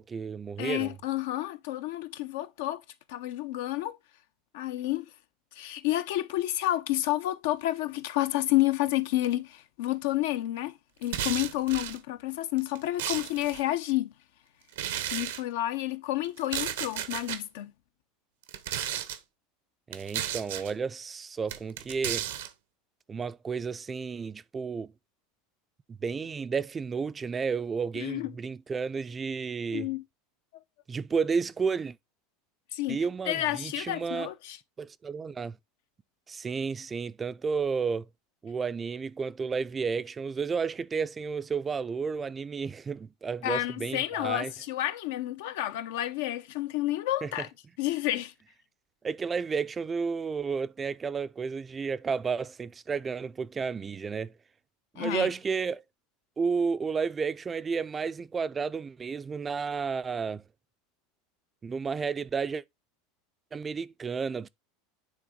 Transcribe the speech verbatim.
Que É, morreram? aham, todo mundo que votou, que, tipo, estava julgando, aí e aquele policial que só votou pra ver o que que o assassino ia fazer, que ele votou nele, né. Ele comentou o nome do próprio assassino, só pra ver como que ele ia reagir. Ele foi lá e ele comentou e entrou na lista. É, então, olha só como que uma coisa assim, tipo, bem Death Note, né, o alguém brincando de Sim. de poder escolher Sim. uma Você já assistiu Death vítima Note? pra te escalonar. Sim, sim, tanto o anime quanto o live action, os dois eu acho que tem, assim, o seu valor, o anime eu Ah, gosto não bem sei não, eu assisti mais. o anime, é muito legal, agora o live action não tenho nem vontade de ver. É que live action do tem aquela coisa de acabar sempre estragando um pouquinho a mídia, né. Mas eu É. acho que o o live action ele é mais enquadrado mesmo na numa realidade americana.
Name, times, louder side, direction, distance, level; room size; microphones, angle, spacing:
voice 1, 0.0-0.9 19.9-22.3 23.1-24.9 25.9-29.9 30.9-32.0 32.9-34.3 34.8-35.6 36.3-38.1 38.4-44.5 47.2-47.3 49.0-54.3 54.9-55.8 56.4-60.4 61.6-62.6 63.5-64.5, right 5 dB, 25° right, 0.4 m, -32 dB
voice 2, 0.6-2.8 3.1-4.0 4.5-5.1 5.6-14.1 15.1-17.7 28.0-28.3 29.7-30.0 32.7-33.0 33.3-34.6 43.4-47.5 47.8-48.3 55.0-55.3, left 15 dB, 70° left, 0.6 m, -30 dB
sound 1, 11.0-12.0 12.6-13.6 14.7-15.4 16.4-17.4 18.4-19.2 19.9-20.7 21.5-22.5, right 11 dB, 80° right, 0.9 m, -33 dB
9.4 x 3.5 x 3.7 m
hypercardioid pair, 95°, 0 cm